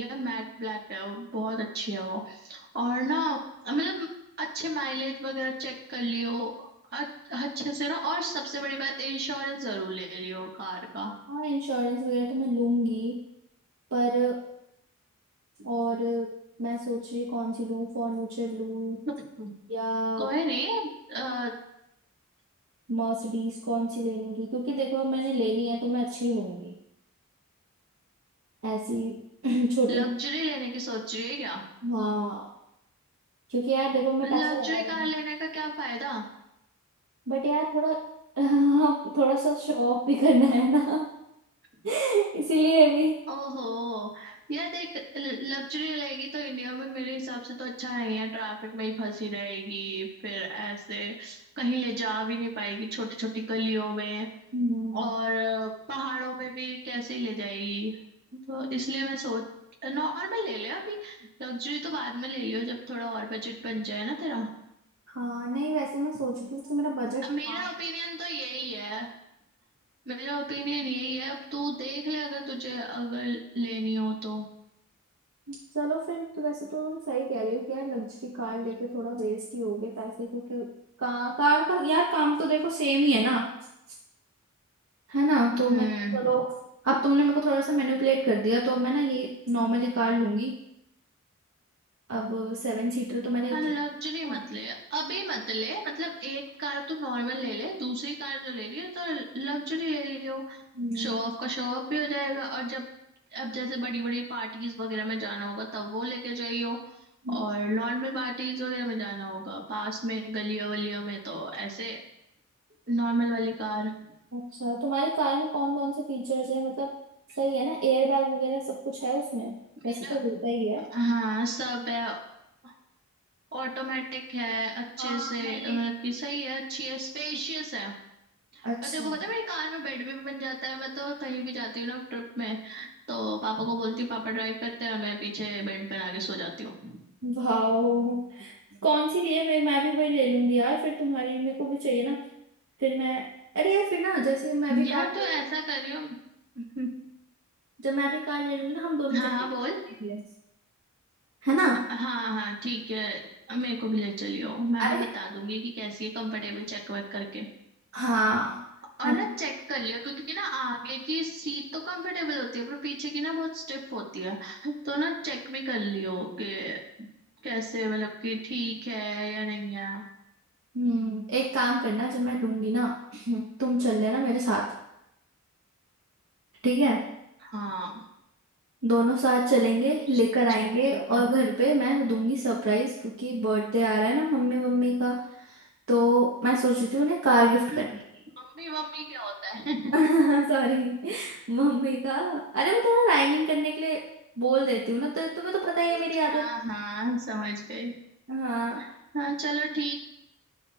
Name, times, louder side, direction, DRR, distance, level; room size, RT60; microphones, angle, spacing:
voice 1, 0.0-4.1 4.4-11.1 19.1-19.5 20.2-21.5 29.9-31.6 34.2-36.3 43.3-44.9 45.1-54.3 54.9-58.0 58.3-59.4 59.8-64.5 67.2-69.1 70.0-74.5 85.6-86.3 93.5-100.6 100.9-102.8 103.3-106.8 107.3-112.0 112.9-113.9 119.8-120.2 120.9-122.2 122.6-122.7 123.5-127.9 128.5-137.0 144.7-146.2 146.5-146.9 149.1-149.8 151.9-153.2 153.5-157.5 159.0-167.1 167.4-170.0 177.4-178.0 180.9-181.2 187.7-188.0 188.4-189.9 195.9-196.0 196.3-197.9 198.8-198.9 199.1-200.0, right 1 dB, 45° right, -1 dB, 1.3 m, -32 dB
voice 2, 11.3-13.2 13.9-14.3 15.6-16.3 16.6-19.0 19.7-20.3 22.9-26.7 28.6-29.2 29.4-30.0 31.8-32.5 33.5-35.1 37.3-38.0 38.4-41.0 41.8-43.1 54.5-55.1 65.1-67.6 75.5-80.7 81.0-83.4 85.1-86.4 86.8-90.6 92.1-93.6 94.2-94.4 100.8-101.2 107.2-107.4 114.3-116.9 117.4-119.6 119.8-120.8 125.0-125.8 128.6-129.2 137.2-138.6 138.8-142.2 142.8-143.2 143.5-145.1 147.8-149.3 150.0-150.2 151.4-151.8 154.8-155.0 157.9-158.6 159.0-159.2 170.7-174.6 176.6-177.0 178.8-185.2 185.5-185.6 185.9-187.9 189.9-194.0 194.4-196.4 198.3-198.8, right 2 dB, 60° right, -3 dB, 0.8 m, -26 dB
11.5 x 5.7 x 2.3 m, 0.80 s
head